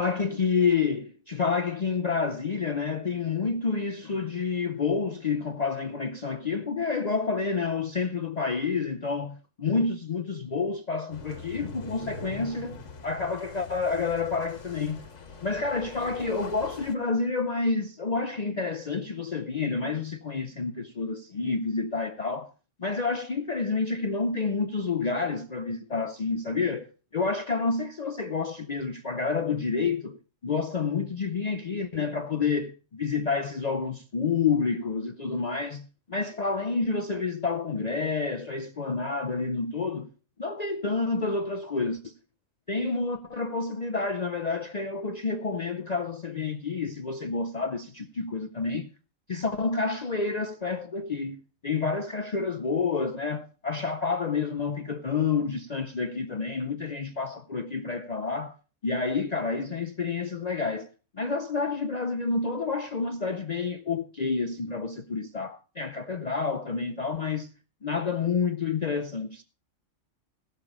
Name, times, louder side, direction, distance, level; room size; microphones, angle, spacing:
voice 1, 0.0-15.0 15.4-22.5 22.8-40.1 40.4-42.1 42.7-48.9 49.3-58.5 58.8-60.9 61.1-67.5 67.8-69.4, left 4 dB, 45° left, 0.6 m, -29 dB
sound 1, 11.1-16.9, left 4 dB, 70° left, 1.6 m, -42 dB
16.5 x 6.7 x 4.9 m
omnidirectional pair, 1.3 m